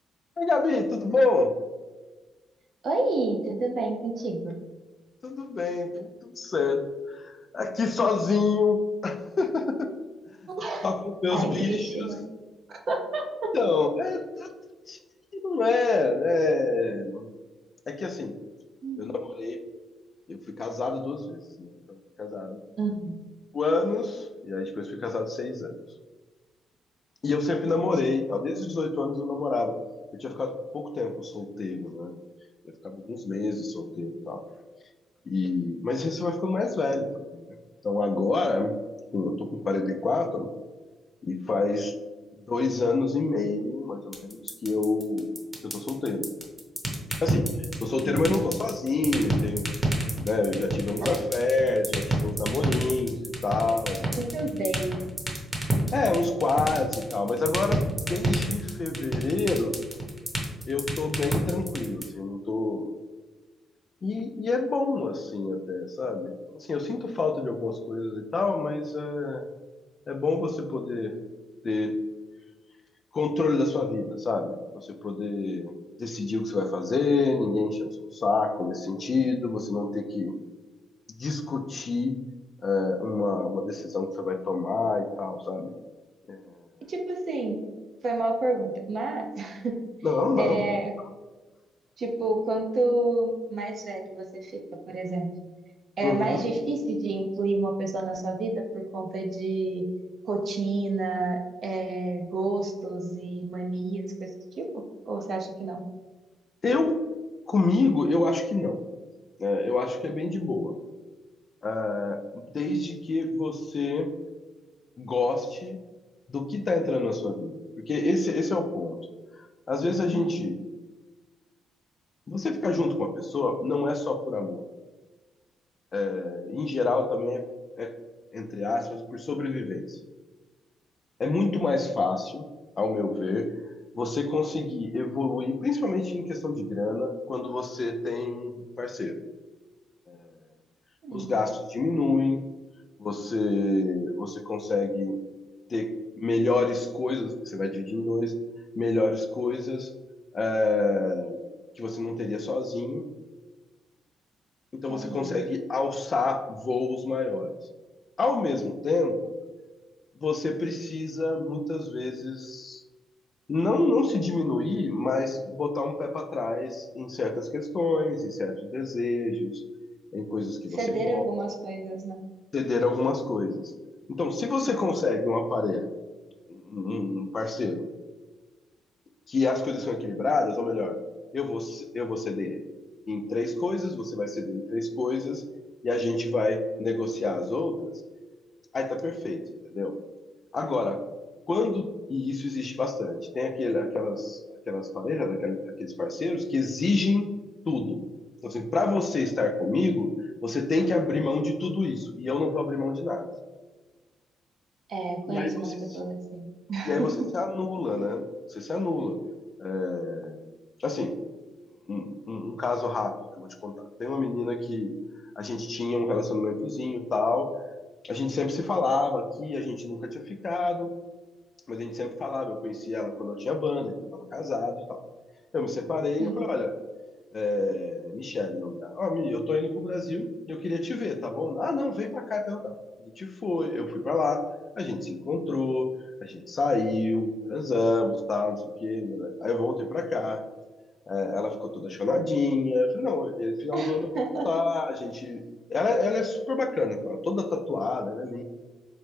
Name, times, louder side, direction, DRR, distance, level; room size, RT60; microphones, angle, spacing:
voice 1, 0.4-1.5 5.2-9.9 10.8-12.1 13.5-14.5 14.9-15.0 15.3-17.3 17.9-18.4 19.0-19.6 20.3-22.6 23.5-25.8 27.2-29.8 30.1-32.1 32.8-34.4 35.3-37.6 37.8-38.7 39.1-40.5 41.2-41.9 42.5-45.3 45.6-46.3 47.2-47.5 47.8-54.2 55.9-59.8 60.7-62.9 64.0-66.3 66.6-69.4 70.1-71.2 71.6-72.0 73.1-75.7 76.0-80.4 81.2-82.2 82.6-85.7 86.3-86.6 90.0-90.6 96.0-96.4 106.6-107.0 107.5-108.8 109.4-110.8 111.6-114.1 115.0-115.8 116.3-117.6 117.9-119.0 119.7-120.6 122.3-124.7 125.9-127.5 127.8-127.9 128.3-130.0 131.2-132.5 132.8-133.5 134.0-139.2 140.1-140.2 141.1-142.4 143.0-145.2 145.7-148.3 148.8-149.9 150.3-151.4 151.8-153.0 154.8-157.5 158.2-159.3 160.2-162.8 163.5-169.6 170.1-171.3 172.5-173.7 174.1-175.8 176.5-177.8 179.3-181.0 181.3-182.6 183.1-185.4 185.8-187.9 188.7-189.4 189.7-190.0 190.5-191.0 191.5-194.4 194.7-197.3 197.7-198.0 198.4-200.1 200.4-203.3 205.3-205.7 206.8-208.2 208.5-209.2 209.6-210.4 210.8-211.2 211.9-215.0 215.4-217.5 218.0-220.9 221.7-225.0 225.5-226.7 227.3-232.8 233.2-234.5 234.8-235.9 236.2-240.4 241.1-244.2 244.4-245.4 245.7-248.4, left 3 dB, 40° left, 6 dB, 0.4 m, -28 dB
voice 2, 2.8-4.6 10.5-10.9 11.3-12.2 12.7-13.6 18.8-19.1 22.8-23.2 27.9-28.0 48.0-48.5 51.0-51.1 54.2-54.9 86.9-87.6 88.0-89.8 90.4-90.9 92.0-94.6 94.9-95.3 96.0-99.8 100.2-104.7 105.1-105.8 120.1-120.5 141.0-141.3 154.9-155.4 170.8-172.2 174.7-174.9 204.9-207.1 226.2-226.5 243.7-244.5, right 2 dB, 55° right, 2 dB, 0.6 m, -30 dB
sound 1, 44.1-62.0, right 2 dB, 20° right, 0.9 m, -27 dB
4.1 x 2.1 x 3.2 m, 1.2 s
cardioid pair, 90°, 0 cm